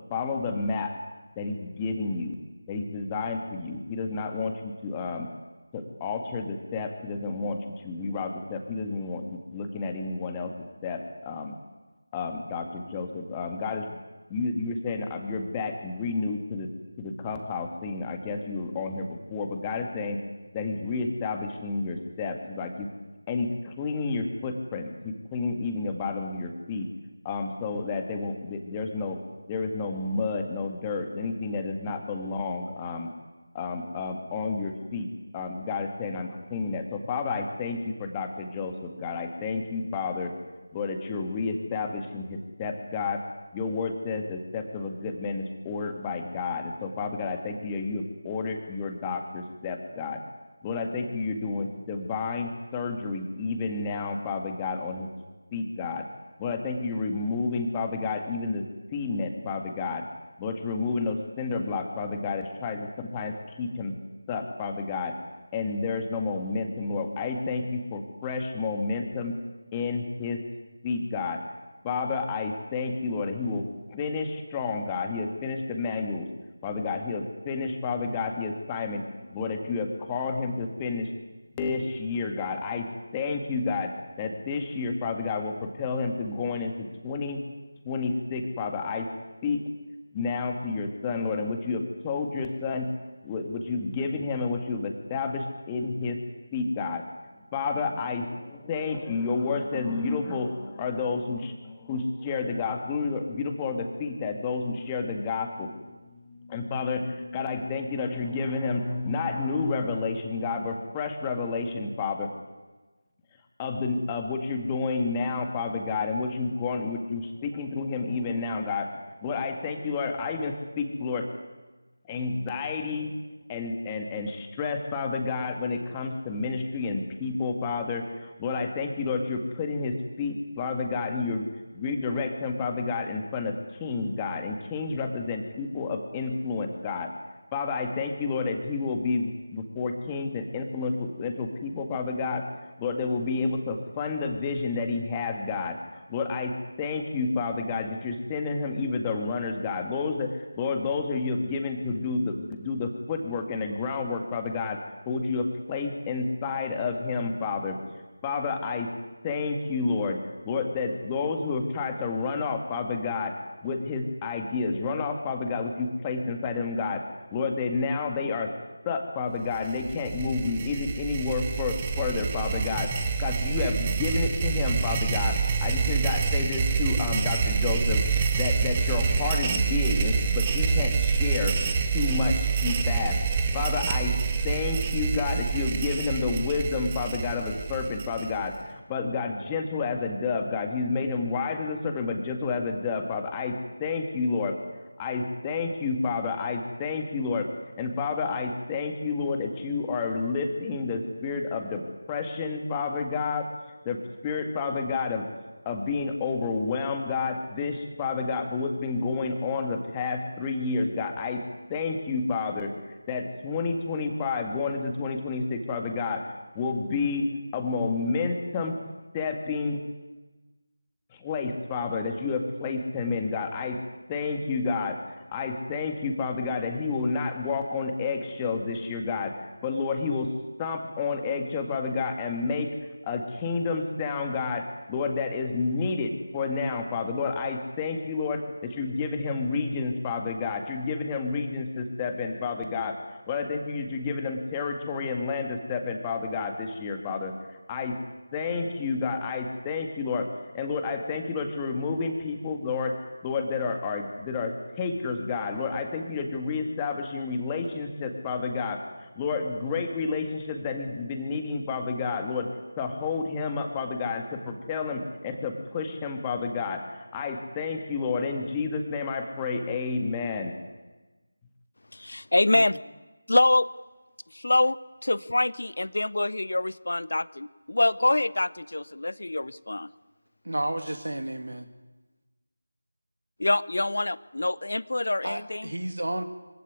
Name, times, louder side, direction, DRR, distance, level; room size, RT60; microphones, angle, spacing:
voice 1, 0.1-0.9 1.4-2.4 2.7-5.3 5.7-11.5 12.1-14.0 14.3-16.7 17.0-20.2 20.5-22.9 23.3-26.9 27.2-29.2 29.5-33.1 33.5-40.3 40.7-43.2 43.5-50.2 50.6-55.1 55.5-56.1 56.4-58.6 58.9-60.0 60.4-63.9 64.3-65.1 65.5-69.3 69.7-70.4 70.8-71.4 71.8-76.3 76.6-81.1 81.6-82.9 83.1-87.4 87.8-89.1 89.4-89.6 90.1-92.9 93.2-96.2 96.5-97.0 97.5-112.3 113.6-118.9 119.2-121.3 122.1-123.1 123.5-131.5 131.7-137.1 137.5-142.5 142.8-145.8 146.1-157.8 158.2-158.9 159.2-160.2 160.4-167.0 167.3-168.5 168.8-172.9 173.2-181.6 181.9-183.2 183.5-184.1 184.4-194.6 195.0-197.5 197.8-203.5 203.9-205.2 205.7-211.4 211.7-216.3 216.5-218.7 219.1-219.8 221.1-223.8 224.1-229.3 229.6-230.3 230.6-232.7 233.1-248.0 248.3-258.8 259.2-262.5 262.8-270.5, left 4 dB, 15° left, 4 dB, 2.0 m, -30 dB
sound 1, 169.5-188.6, right 5 dB, 20° right, 1.5 m, -27 dB
voice 2, 271.9-272.8 273.3-273.7 274.3-279.9 283.4-285.7, left 2 dB, 60° left, 19 dB, 0.7 m, -25 dB
voice 3, 280.4-281.7 285.2-286.2, right 1 dB, 70° right, 8 dB, 2.6 m, -31 dB
24.0 x 16.0 x 9.7 m, 1.2 s
figure-of-eight pair, 165°, 0 cm